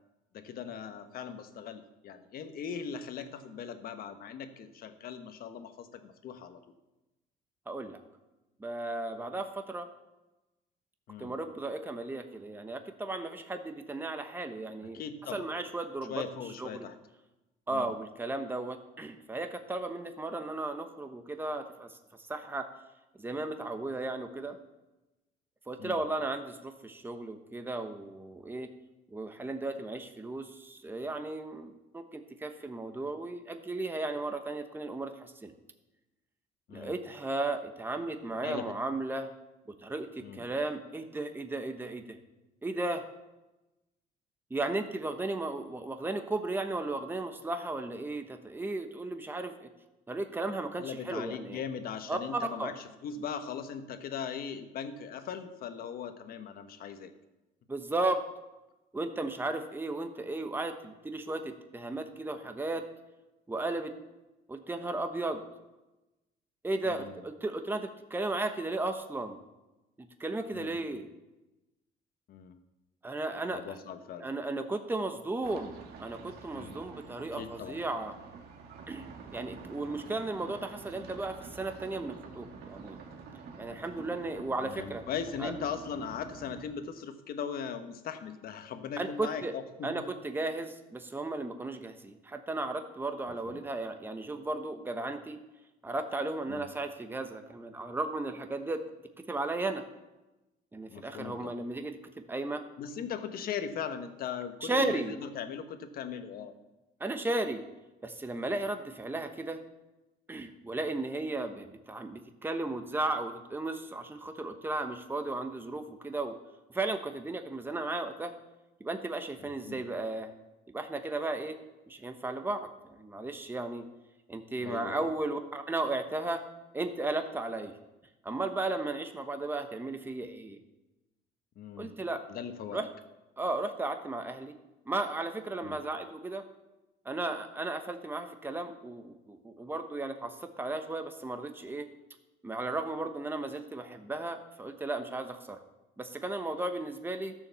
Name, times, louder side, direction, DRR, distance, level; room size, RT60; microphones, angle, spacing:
voice 1, 0.3-6.6 11.1-11.3 14.9-15.5 16.1-17.0 17.7-17.9 25.8-26.0 36.7-36.9 38.4-38.7 40.2-40.5 50.8-57.1 66.9-67.1 70.5-70.8 72.3-72.6 73.5-74.3 76.5-76.8 77.4-77.8 84.6-90.1 93.4-93.6 96.5-96.6 100.9-101.5 102.8-106.5 119.6-119.8 124.6-125.1 131.6-131.9 132.3-132.8 135.6-135.8, left 7 dB, 60° left, 9 dB, 1.2 m, -39 dB
voice 2, 7.7-8.0 8.6-9.9 11.2-15.0 15.3-16.2 16.6-16.9 17.7-22.0 22.3-22.7 23.2-24.6 25.7-28.7 29.1-35.5 36.7-39.3 39.8-42.2 42.6-43.0 44.5-49.7 50.1-51.6 52.1-52.7 57.7-58.2 58.9-62.8 63.5-63.9 64.5-65.4 66.6-69.4 70.0-71.1 73.0-73.8 74.2-75.7 76.0-78.1 78.9-83.0 83.6-85.1 85.4-85.5 89.0-89.5 89.8-95.4 95.8-98.8 99.3-99.8 100.7-102.6 104.6-105.2 107.0-107.6 108.0-109.6 110.3-116.4 116.7-118.3 118.8-120.3 120.7-121.6 121.9-123.9 124.3-126.4 126.7-127.8 128.2-130.6 131.8-132.2 132.7-132.9 133.4-134.5 134.9-136.5 137.0-141.9 142.4-145.6 146.0-147.3, right 2 dB, 10° right, 7 dB, 1.1 m, -35 dB
sound 1, 75.4-86.6, right 5 dB, 70° right, 1.8 m, -48 dB
13.0 x 7.0 x 7.0 m, 1.0 s
cardioid pair, 110°, 17 cm